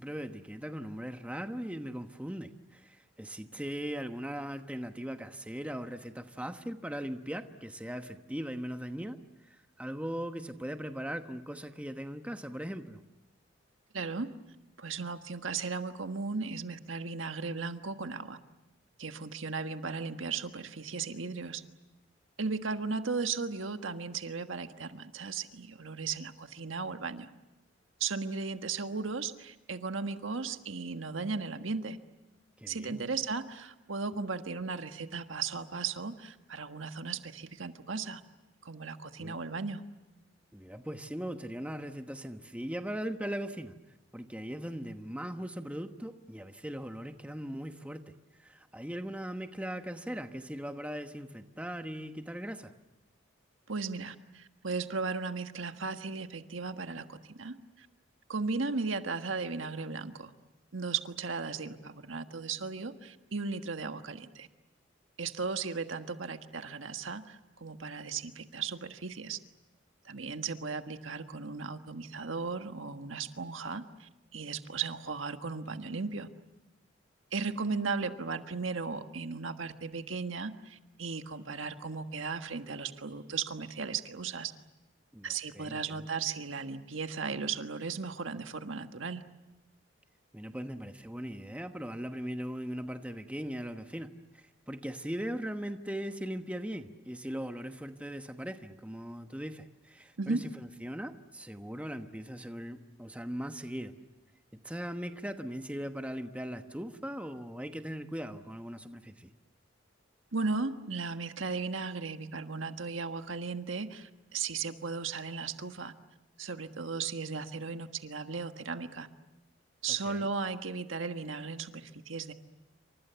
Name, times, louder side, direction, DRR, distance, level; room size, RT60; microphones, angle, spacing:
voice 1, 0.0-13.0 32.6-33.0 39.2-39.4 40.5-43.7 44.1-48.0 48.4-52.7 85.1-86.1 90.3-94.1 94.3-103.9 104.6-109.3 119.9-120.3, equal, 5° right, 7 dB, 1.2 m, -39 dB
voice 2, 13.9-14.3 14.8-18.4 19.0-21.6 22.4-27.3 28.0-32.0 32.7-38.2 38.6-39.8 53.7-57.9 58.3-60.3 60.7-64.5 65.2-69.4 70.0-76.3 77.3-84.5 85.2-89.2 100.2-100.4 110.3-115.9 116.4-119.1 119.8-122.3, right 4 dB, 90° right, 8 dB, 1.5 m, -36 dB
29.0 x 26.0 x 7.0 m, 1.0 s
head